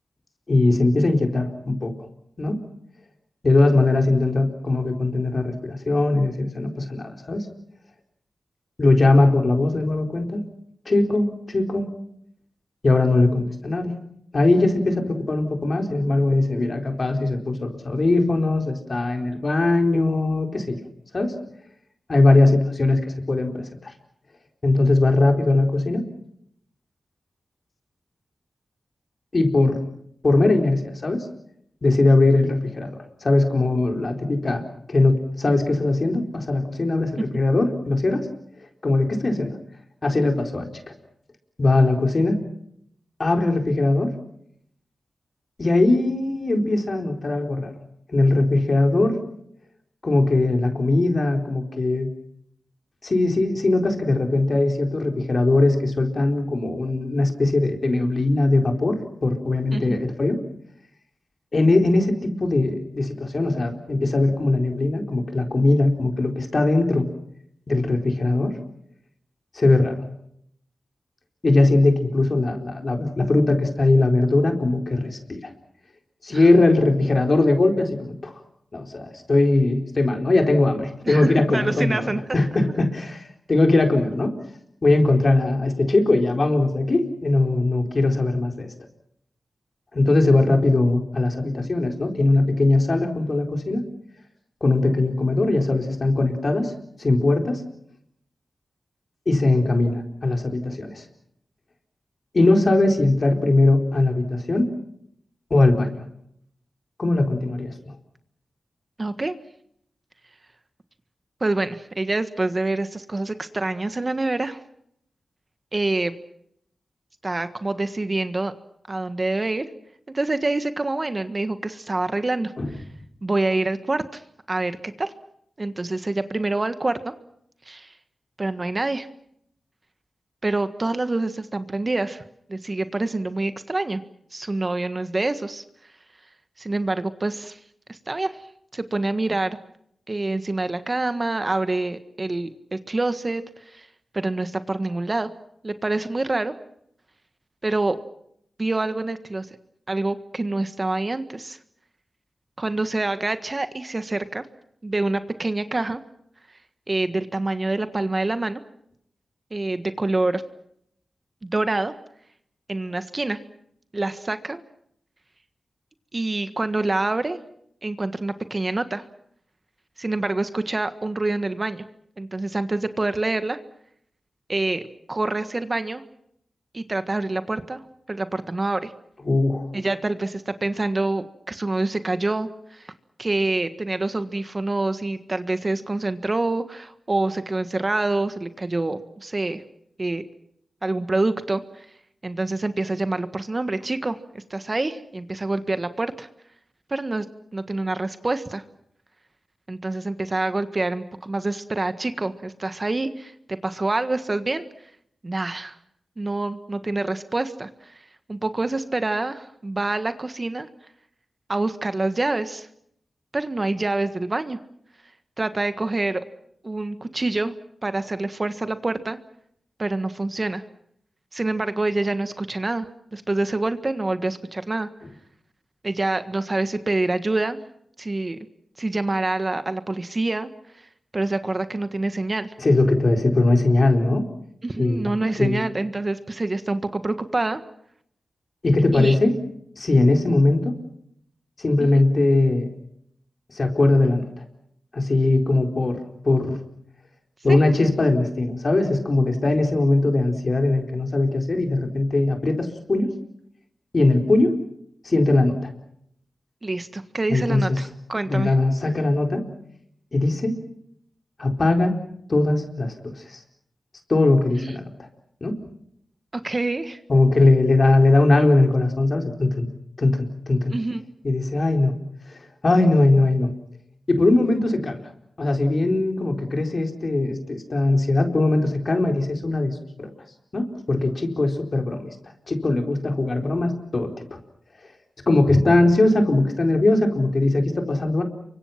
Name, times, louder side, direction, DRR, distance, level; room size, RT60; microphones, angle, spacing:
voice 1, 0.5-1.9 2.4-2.6 3.4-7.5 8.8-10.4 10.9-11.9 12.8-13.9 14.3-20.8 21.1-21.3 22.1-23.9 24.6-26.0 29.3-29.8 30.2-31.2 31.8-32.9 33.2-34.6 34.9-38.3 38.8-39.6 40.0-40.7 41.6-42.4 43.2-44.1 45.6-47.7 48.1-49.2 50.0-52.1 53.0-60.4 61.5-67.1 67.7-68.6 69.5-69.9 71.4-75.5 76.2-78.3 78.7-84.3 84.8-88.7 89.9-93.8 94.6-96.7 97.0-97.6 99.3-101.0 102.3-104.7 105.5-106.0 107.0-107.9 122.6-122.7 179.2-179.7 232.6-234.3 234.8-235.1 235.4-235.6 238.6-239.3 239.8-240.8 241.6-242.7 243.5-244.2 244.9-246.6 247.4-253.1 253.9-254.5 255.0-255.6 257.3-257.8 258.3-259.4 260.1-260.5 261.4-261.9 262.3-263.4 264.1-264.8 265.4-265.5 267.1-269.7 270.0-270.7 271.2-271.9 272.6-273.5 274.1-275.0 275.4-280.1 280.5-282.1 282.5-284.4 285.3-288.2, left 2 dB, 50° left, 4 dB, 4.2 m, -20 dB
voice 2, 59.7-60.0 76.3-76.4 81.0-82.4 109.0-109.3 111.4-114.6 115.7-116.2 117.2-118.5 118.9-119.7 120.1-122.8 123.2-124.2 124.5-125.1 125.6-127.1 127.7-127.9 128.4-129.1 130.4-132.2 132.5-134.0 134.3-135.6 136.6-137.6 137.9-138.4 138.7-139.6 140.1-143.4 143.7-143.9 144.1-145.3 145.6-146.5 147.6-148.0 148.6-149.5 149.9-151.6 152.6-154.4 154.8-156.0 156.9-158.6 159.5-160.4 161.4-161.9 162.7-163.4 163.9-164.6 166.1-167.4 167.8-169.0 170.0-171.8 172.2-173.6 174.5-176.0 176.7-177.8 178.1-178.9 179.7-182.9 183.2-189.6 190.0-190.2 190.8-191.8 192.2-196.3 196.9-197.2 197.5-198.6 199.7-203.3 203.6-204.6 205.2-205.8 206.2-210.7 211.5-212.7 213.3-214.6 215.4-216.2 216.6-217.5 217.8-219.2 219.8-220.6 221.3-224.9 225.8-227.6 228.0-228.4 228.8-230.5 231.1-232.5 234.6-237.6 238.9-239.2 241.8-242.0 247.5-247.6 256.6-258.5 264.6-264.7 266.3-267.0 270.7-271.1, right 2 dB, 35° right, 10 dB, 1.5 m, -26 dB
28.5 x 24.0 x 5.9 m, 0.71 s
cardioid pair, 65°, 0 cm